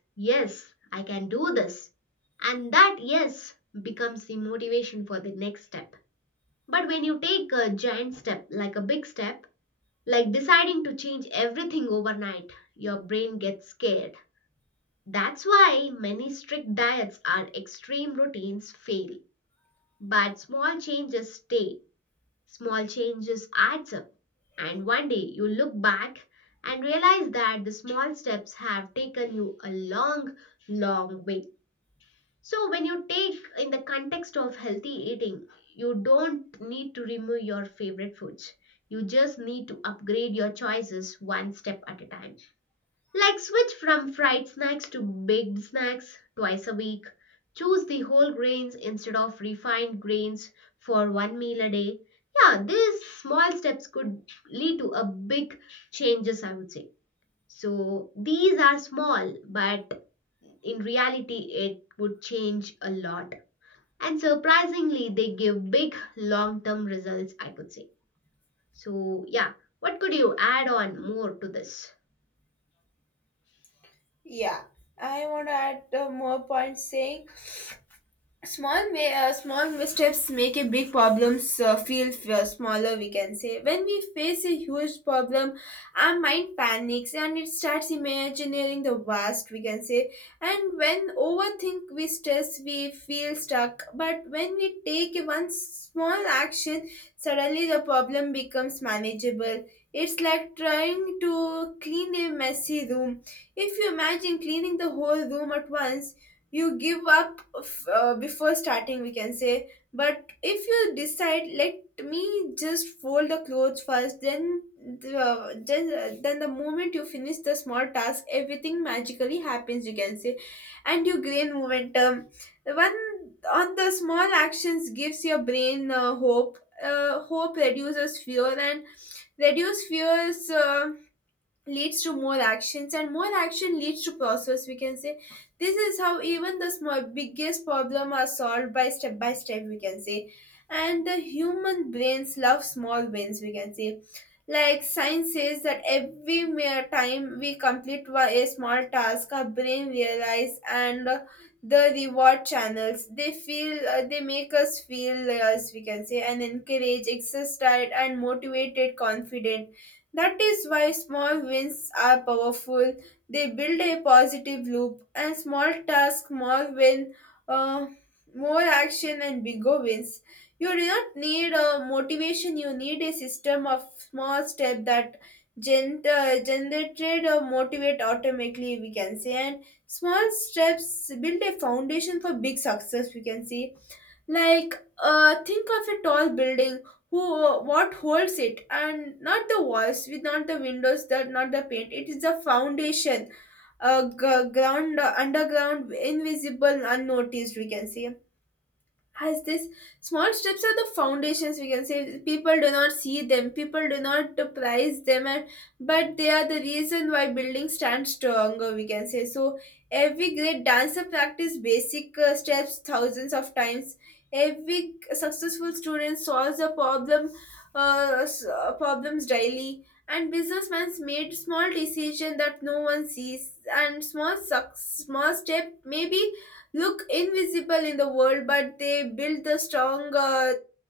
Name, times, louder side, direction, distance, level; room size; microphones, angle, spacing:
voice 1, 0.2-0.6 0.9-1.8 2.4-5.8 6.7-9.3 10.1-13.5 13.8-14.1 15.1-19.2 20.0-21.7 22.6-24.0 24.6-26.1 26.6-30.3 30.7-31.4 32.4-35.4 35.7-38.5 38.9-42.3 43.1-47.0 47.6-50.5 50.8-51.9 52.3-56.8 57.6-59.8 60.6-61.7 62.0-63.2 64.0-67.5 68.8-69.5 69.8-71.9, left 3 dB, 75° left, 0.8 m, -27 dB
voice 2, 74.3-74.6 75.0-77.7 78.4-95.7 95.9-99.6 99.9-106.0 106.5-109.6 109.9-126.5 126.8-130.9 131.7-140.4 140.7-162.9 163.3-167.1 167.5-167.9 168.3-170.0 170.3-173.8 174.1-179.6 179.9-184.0 184.3-186.8 187.1-193.5 193.8-198.1 199.1-219.8 220.1-224.7 225.1-230.5, left 1 dB, 10° left, 0.9 m, -26 dB
6.3 x 2.2 x 2.5 m
head